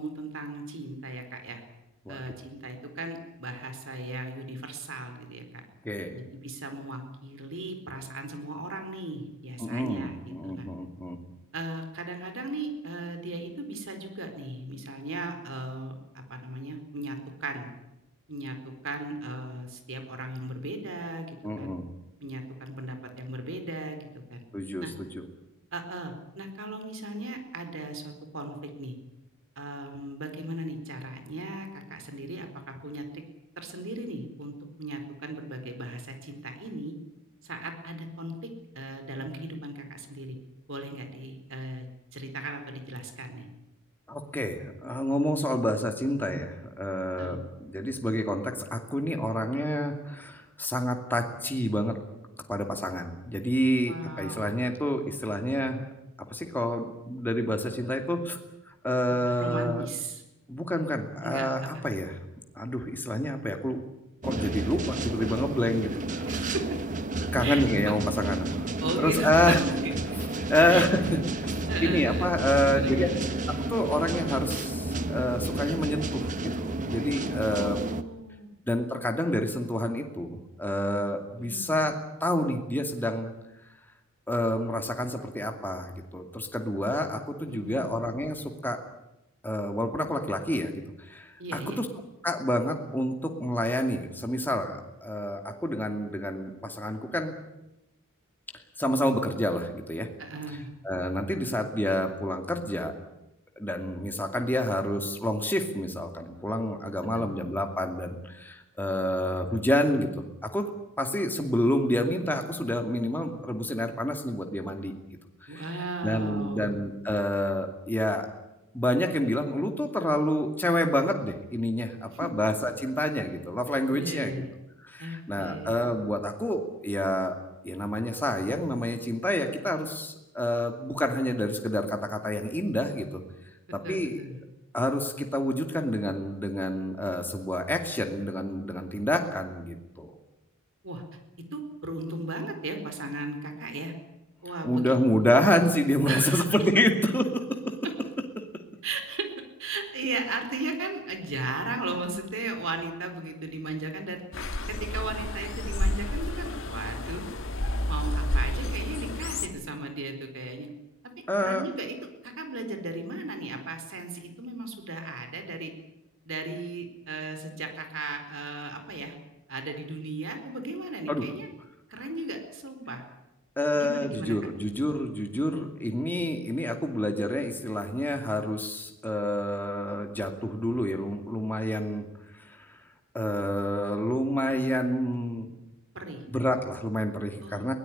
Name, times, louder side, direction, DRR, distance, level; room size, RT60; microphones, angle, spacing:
voice 1, 0.0-1.6 2.1-5.4 6.1-10.7 11.5-15.9 16.3-17.7 18.3-18.6 18.8-21.7 22.2-24.4 24.8-24.9 25.7-29.0 29.6-33.2 33.6-36.9 37.4-38.3 38.7-40.4 40.7-41.9 42.1-43.5 47.2-47.4 53.9-54.6 59.4-60.2 61.2-61.5 61.7-61.8 66.3-66.6 67.4-68.0 68.8-69.9 70.7-70.9 71.7-72.3 72.6-73.2 77.5-78.5 81.4-81.7 87.5-88.0 91.4-91.8 100.2-100.7 107.1-107.3 115.5-116.7 122.1-122.3 123.9-124.5 125.0-125.9 133.8-134.4 140.8-141.0 141.5-143.9 144.4-145.4 146.1-146.5 147.8-147.9 148.8-149.3 149.6-154.2 154.5-157.3 157.8-160.7 161.4-162.0 162.2-165.7 166.3-169.2 169.5-171.5 171.9-173.0 173.7-174.4 175.3-175.6 185.9-186.2 187.4-187.6, right 2 dB, 65° right, 8 dB, 4.3 m, -36 dB
voice 2, 5.8-6.2 9.6-11.2 21.4-21.9 24.5-24.9 25.1-25.2 44.1-47.4 47.6-51.9 52.5-55.9 56.3-58.4 58.8-59.9 60.5-62.1 62.6-63.8 64.2-66.4 67.3-68.7 69.0-69.6 70.5-73.1 73.5-77.8 78.7-81.9 82.2-83.3 84.3-88.8 89.4-90.8 91.1-91.9 92.2-97.3 98.8-100.1 100.8-102.9 103.6-110.2 110.5-110.7 111.0-114.9 115.5-115.6 116.0-118.3 118.7-124.4 124.8-127.3 127.6-133.2 133.7-134.2 134.7-140.1 144.6-147.7 161.3-161.7 171.1-171.2 173.6-182.1 182.5-182.6 183.1-185.5 186.3-187.7, left 1 dB, 10° left, 3 dB, 2.5 m, -28 dB
sound 1, 64.2-78.0, right 2 dB, 35° right, 1.1 m, -31 dB
sound 2, 154.3-159.5, left 1 dB, 60° left, 1.7 m, -30 dB
22.5 x 18.0 x 10.0 m, 0.92 s
head